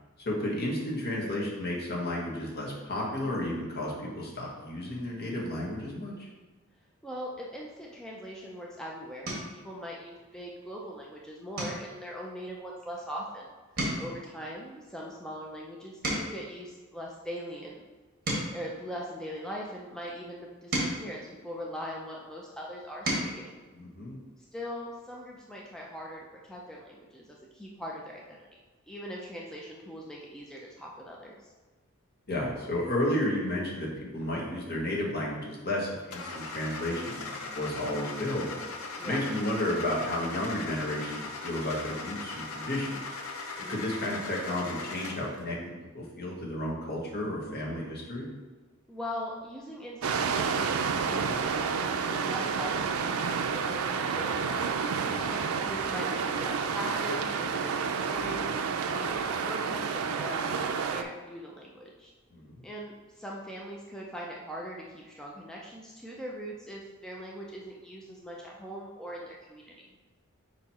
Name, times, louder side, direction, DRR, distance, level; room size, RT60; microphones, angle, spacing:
voice 1, 0.2-6.3 13.9-14.1 23.7-24.2 32.3-38.5 39.0-43.1 43.7-48.3 55.1-55.3 62.3-62.6, left 1 dB, 50° left, -3 dB, 1.4 m, -32 dB
voice 2, 7.0-13.5 14.0-17.8 18.5-23.5 24.4-28.6 28.9-31.5 39.0-39.3 43.6-43.9 48.9-54.7 55.3-62.1 62.6-70.0, equal, 5° left, -3 dB, 0.5 m, -41 dB
sound 1, 8.4-8.6 9.2-9.6 10.1-10.5 10.8-11.0 11.5-13.3 13.6-16.6 17.2-19.6 20.3-22.2 22.7-23.4 24.8-24.9 25.2-25.4, right 1 dB, 45° right, 1.8 m, -36 dB
Car / Engine starting, 36.1-45.4, left 3 dB, 80° left, 0.7 m, -39 dB
sound 2, 50.0-61.0, right 5 dB, 75° right, 0.4 m, -30 dB
4.9 x 4.5 x 4.2 m, 1.3 s
head